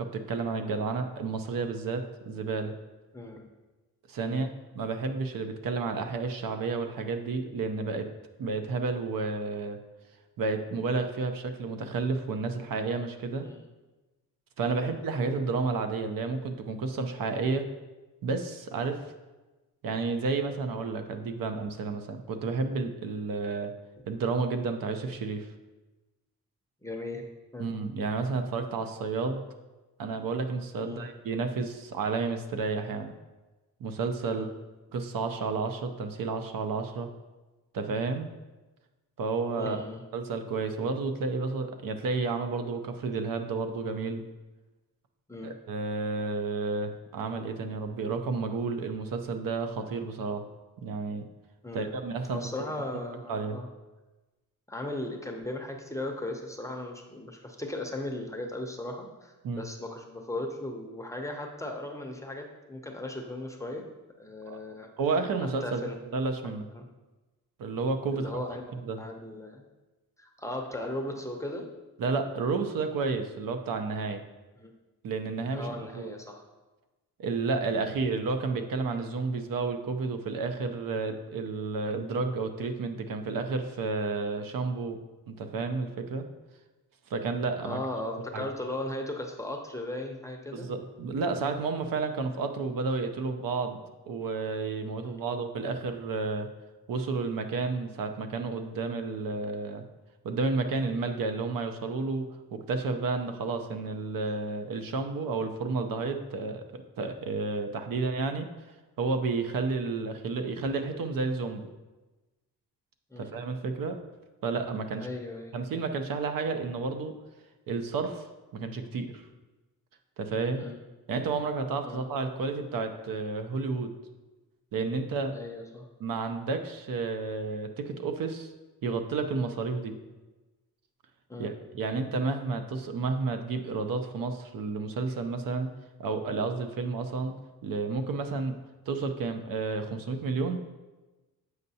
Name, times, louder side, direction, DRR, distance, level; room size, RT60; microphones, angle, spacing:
voice 1, 0.0-2.7 4.1-4.5 4.8-8.1 8.4-9.8 10.4-13.5 14.6-17.7 18.2-19.0 19.8-23.7 24.1-25.5 27.6-29.4 30.0-33.1 33.8-34.5 34.9-37.1 37.7-38.3 39.2-39.8 40.1-44.2 45.4-50.4 50.8-51.2 51.7-53.0 53.3-53.6 59.4-59.6 64.5-64.6 65.0-65.8 66.1-66.6 67.6-68.4 68.8-69.0 72.0-74.2 75.0-76.2 77.2-85.0 85.3-86.2 87.1-87.8 88.3-88.4 90.5-93.8 94.1-96.5 96.9-99.8 100.2-108.5 109.0-111.7 113.2-114.0 114.4-115.1 115.5-117.1 117.7-118.3 118.5-119.2 120.2-120.6 121.1-123.9 124.7-125.4 126.0-128.5 128.8-130.0 131.4-135.7 136.0-137.3 137.6-138.6 138.9-140.6, right 4 dB, 70° right, 7 dB, 0.6 m, -31 dB
voice 2, 3.1-3.5 4.3-4.5 13.4-13.6 14.7-14.9 26.8-27.3 27.5-27.7 30.8-31.1 34.2-34.5 39.6-40.0 45.3-45.5 51.6-51.9 52.3-53.7 54.7-63.8 64.2-64.9 65.4-65.9 66.7-66.9 68.1-68.6 69.0-69.6 70.2-71.7 74.6-74.7 75.5-76.4 77.8-77.9 87.6-90.7 95.0-95.3 113.1-113.3 115.0-115.6 120.5-120.8 121.8-122.0 125.3-125.9 131.3-131.5, left 1 dB, 10° left, 1 dB, 0.5 m, -37 dB
7.9 x 5.4 x 2.7 m, 1.1 s
wide cardioid pair, 150°, 35 cm